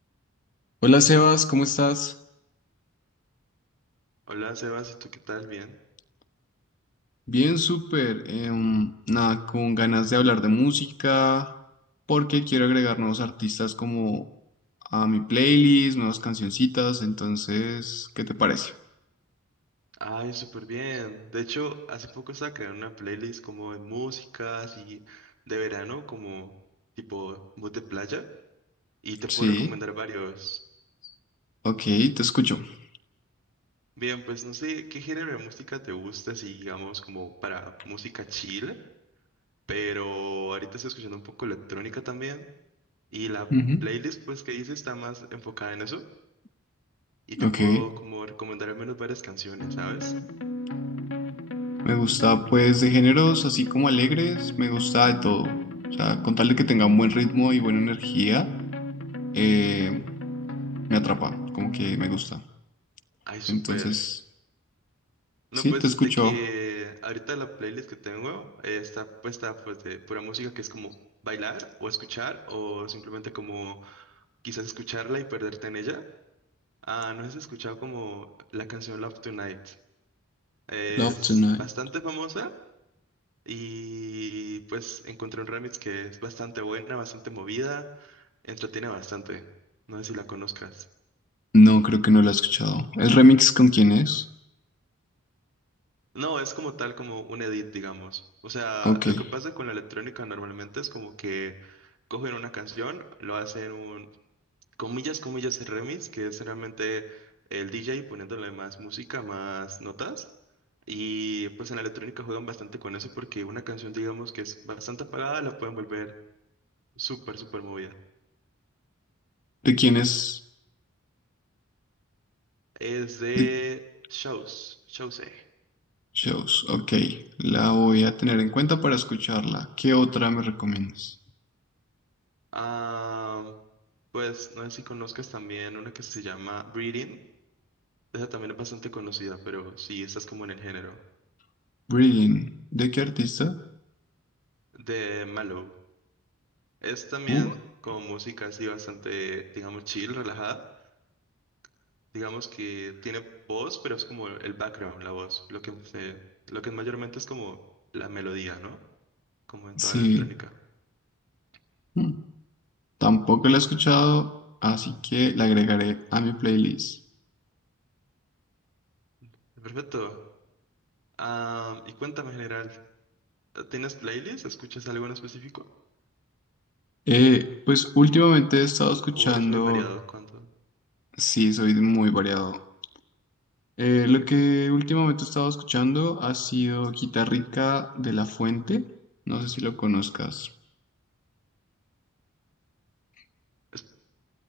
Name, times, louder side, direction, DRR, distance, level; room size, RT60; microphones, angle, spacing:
voice 1, 0.8-2.1 7.3-11.5 12.1-14.2 14.9-18.7 29.3-29.7 31.6-32.7 43.5-43.8 47.4-47.8 51.8-55.6 56.0-58.5 59.3-60.1 60.9-62.4 63.5-64.2 65.6-66.4 81.0-81.7 91.5-94.2 98.8-99.2 119.6-120.4 123.4-123.5 126.1-131.1 141.9-143.6 147.3-147.5 159.8-160.3 162.0-162.2 163.0-164.3 164.6-167.0 177.1-179.9 181.2-182.6 183.8-188.8 189.3-190.5, left 2 dB, 40° left, 10 dB, 1.2 m, -22 dB
voice 2, 4.3-5.0 5.3-5.8 20.0-26.5 27.1-28.2 29.0-30.6 34.0-38.8 39.7-42.5 43.1-43.5 43.8-46.0 47.3-50.1 63.3-64.1 65.5-65.9 66.2-70.9 71.2-76.0 76.9-78.2 78.5-79.8 80.7-82.6 83.5-89.4 89.9-90.8 96.1-104.1 104.8-110.3 110.9-116.1 117.0-117.9 122.8-123.8 124.1-125.4 132.5-133.6 134.1-137.2 138.1-141.0 144.8-145.7 146.8-147.6 147.9-150.6 152.1-156.2 156.5-157.6 157.9-158.8 159.5-160.3 169.6-170.2 171.2-172.8 173.5-175.6 179.1-180.5 193.7-193.9, right 3 dB, 75° right, 6 dB, 2.2 m, -34 dB
sound 1, 49.6-62.2, left 2 dB, 80° left, 1.6 m, -33 dB
28.5 x 16.5 x 9.7 m, 0.87 s
head